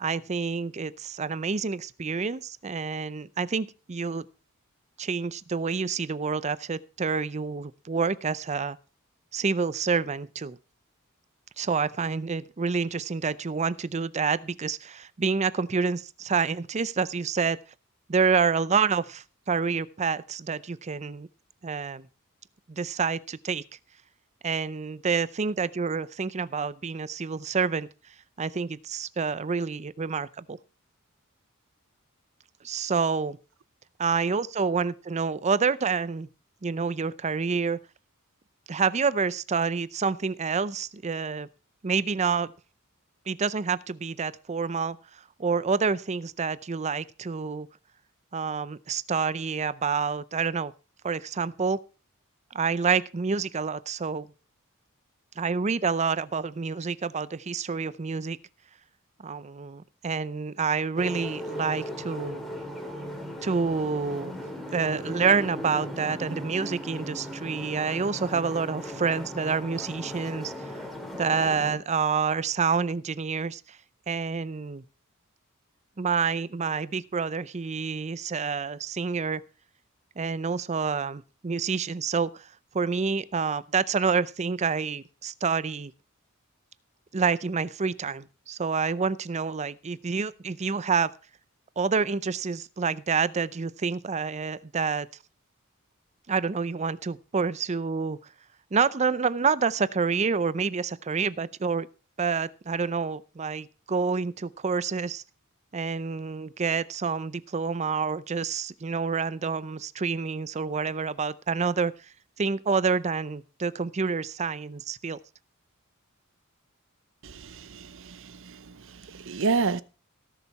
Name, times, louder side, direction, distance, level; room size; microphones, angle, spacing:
voice 1, 0.0-4.3 5.0-8.8 9.3-10.6 11.6-17.6 18.1-21.3 21.6-22.1 22.7-23.6 24.4-27.9 28.4-30.6 32.6-33.4 34.0-36.3 36.6-37.8 38.7-41.5 41.8-42.5 43.3-45.0 45.4-47.7 48.3-50.7 51.0-51.8 52.5-54.3 55.4-58.4 59.2-62.4 63.4-64.4 64.7-70.5 71.1-73.8 74.1-74.8 76.0-79.4 80.2-82.5 82.7-85.9 87.1-91.1 91.8-95.1 96.3-98.2 98.7-101.9 102.2-105.2 105.7-111.9 112.4-115.2, right 5 dB, 30° right, 0.5 m, -28 dB
sound 1, 60.9-71.8, equal, ahead, 2.5 m, -38 dB
voice 2, 117.2-119.8, right 4 dB, 65° right, 0.7 m, -30 dB
17.5 x 7.0 x 4.7 m
head